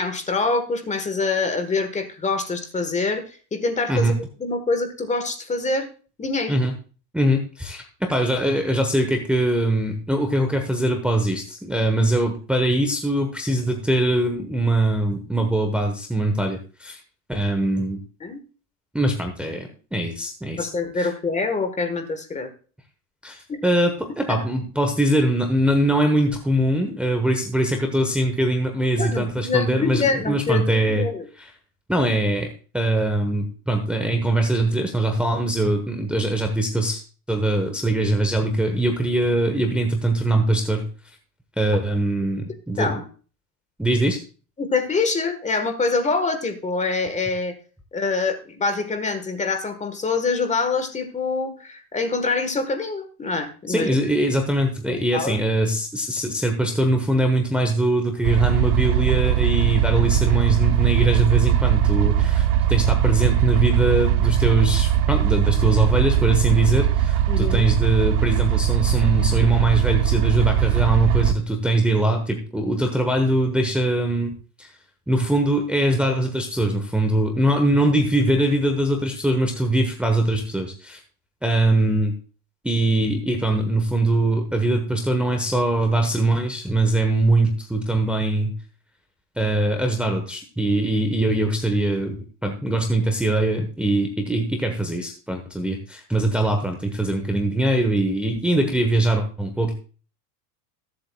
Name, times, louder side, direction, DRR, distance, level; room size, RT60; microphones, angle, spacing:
voice 1, 0.0-4.1 4.4-5.9 6.2-6.6 18.2-18.4 20.6-22.5 23.5-23.6 24.3-24.4 29.0-31.2 42.8-43.0 44.6-47.6 47.9-53.9 54.9-55.4 67.3-67.7, left 4 dB, 15° left, 8 dB, 1.3 m, -25 dB
voice 2, 3.9-4.2 6.5-6.7 7.1-17.0 17.3-18.0 18.9-20.7 21.0-21.1 23.2-31.1 31.4-31.5 31.9-32.5 32.7-37.0 37.3-40.8 41.6-43.0 43.8-44.2 53.7-74.3 74.6-74.7 75.1-81.0 81.4-82.1 82.6-88.5 89.4-92.1 92.4-99.7, right 1 dB, ahead, 3 dB, 1.1 m, -22 dB
sound 1, 58.2-71.3, right 10 dB, 40° right, 0.8 m, -20 dB
21.0 x 7.8 x 2.3 m, 0.38 s
supercardioid pair, 130°, 48 cm